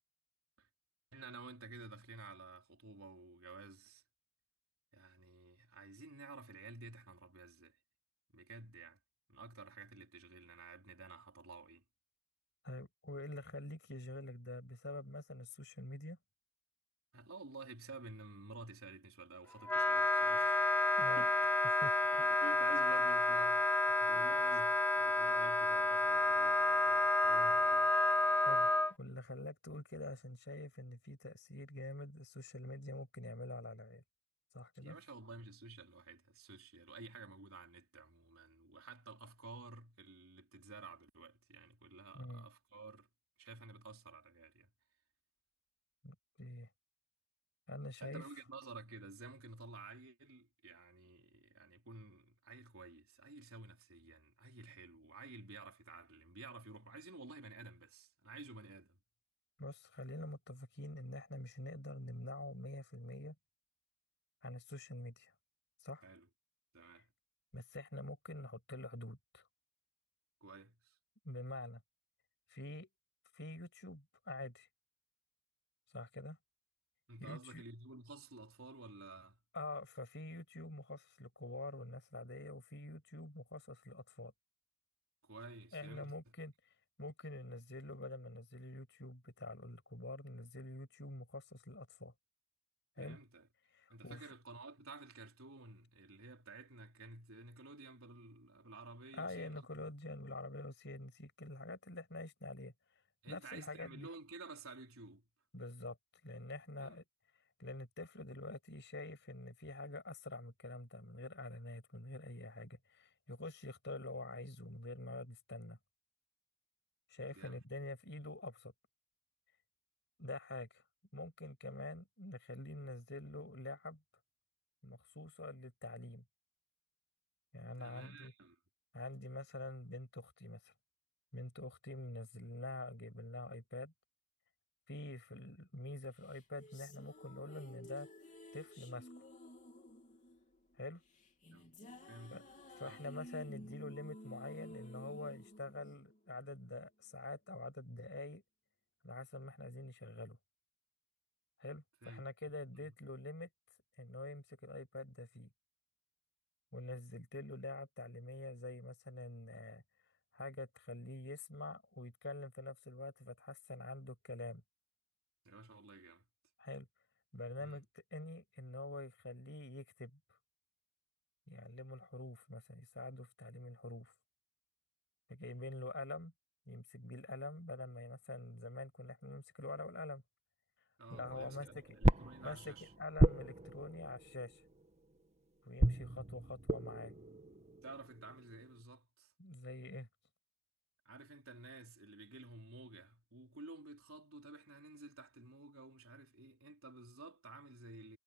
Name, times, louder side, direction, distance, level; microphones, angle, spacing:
voice 1, 1.1-4.0 4.9-7.8 8.3-9.0 9.3-11.8 17.1-20.6 21.0-21.4 22.1-27.9 34.8-43.1 43.4-44.7 48.0-59.0 66.0-66.3 66.7-67.1 70.4-71.0 77.1-79.4 85.2-86.1 93.0-93.5 93.9-99.9 103.2-105.3 106.8-107.0 117.3-117.6 127.8-128.6 141.5-141.7 142.1-142.5 142.8-143.0 152.0-152.3 152.7-152.9 165.4-166.3 167.6-167.8 181.0-182.9 187.8-189.3 191.1-198.2, right 3 dB, 80° right, 3.8 m, -53 dB
voice 2, 12.6-16.2 21.0-21.2 21.7-22.0 28.4-34.0 34.5-35.0 42.1-42.5 46.0-46.7 47.7-48.2 59.6-63.4 64.4-65.3 65.8-66.0 67.5-69.4 71.2-71.8 72.5-72.9 73.3-74.7 75.9-76.4 77.2-77.6 79.5-84.3 85.7-86.5 87.0-92.1 93.0-93.2 93.7-94.2 99.1-102.7 103.3-104.1 105.5-106.0 106.2-107.0 107.6-115.8 117.1-118.7 120.2-120.8 121.1-124.0 124.8-126.2 127.5-128.3 128.9-130.7 131.3-133.9 134.9-138.1 138.5-139.3 140.8-141.0 142.3-142.4 142.8-148.4 149.0-150.4 151.6-153.5 154.0-155.5 156.7-159.8 160.3-164.6 166.6-166.9 167.3-170.2 171.5-174.1 175.3-176.3 176.7-180.2 181.1-181.7 182.4-184.6 185.6-187.1 189.4-190.1, left 2 dB, 55° left, 7.4 m, -46 dB
Wind instrument woodwind instrument, 19.6-28.9, left 2 dB, 10° left, 0.9 m, -30 dB
sound 1, 136.2-146.6, left 1 dB, 35° left, 3.3 m, -55 dB
sound 2, 181.1-185.2 185.8-188.8, right 1 dB, 30° right, 1.5 m, -36 dB
head